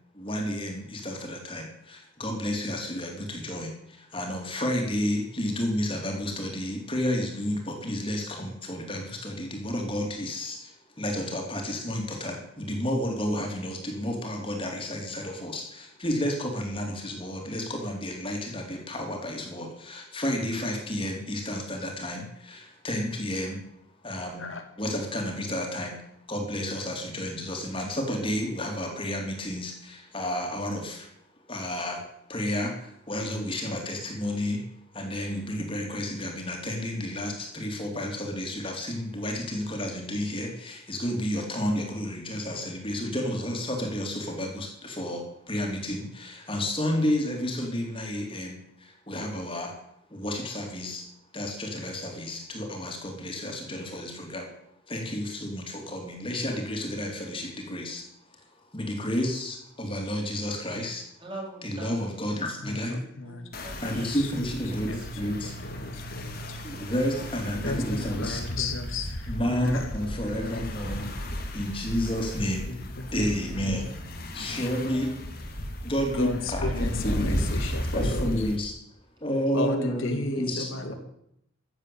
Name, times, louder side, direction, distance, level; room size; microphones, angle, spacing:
voice 1, 0.1-23.6 24.0-24.5 24.8-26.0 26.3-31.1 31.5-32.0 32.3-34.6 34.9-49.7 50.1-51.0 51.3-54.5 54.9-58.0 58.7-61.0 61.6-63.0 63.8-65.7 66.6-68.4 69.3-71.1 71.5-72.8 73.1-73.9 74.3-75.1 75.8-77.4 77.9-78.7 79.2-80.9, left 1 dB, 25° left, 3.2 m, -31 dB
voice 2, 61.2-62.1 63.2-64.1 64.6-64.9 65.2-65.4 66.8-68.0 71.6-71.8 74.9-75.2 76.4-78.1 80.4-81.0, right 1 dB, 25° right, 4.3 m, -46 dB
voice 3, 62.6-63.4 63.8-64.1 64.4-64.5 64.9-66.6 67.6-70.7 71.0-71.1 72.4-73.9 74.5-74.7 76.2-78.3 79.5-80.9, left 2 dB, 85° left, 2.1 m, -35 dB
sound 1, 63.5-78.6, equal, 50° left, 2.2 m, -34 dB
14.0 x 8.9 x 8.7 m
head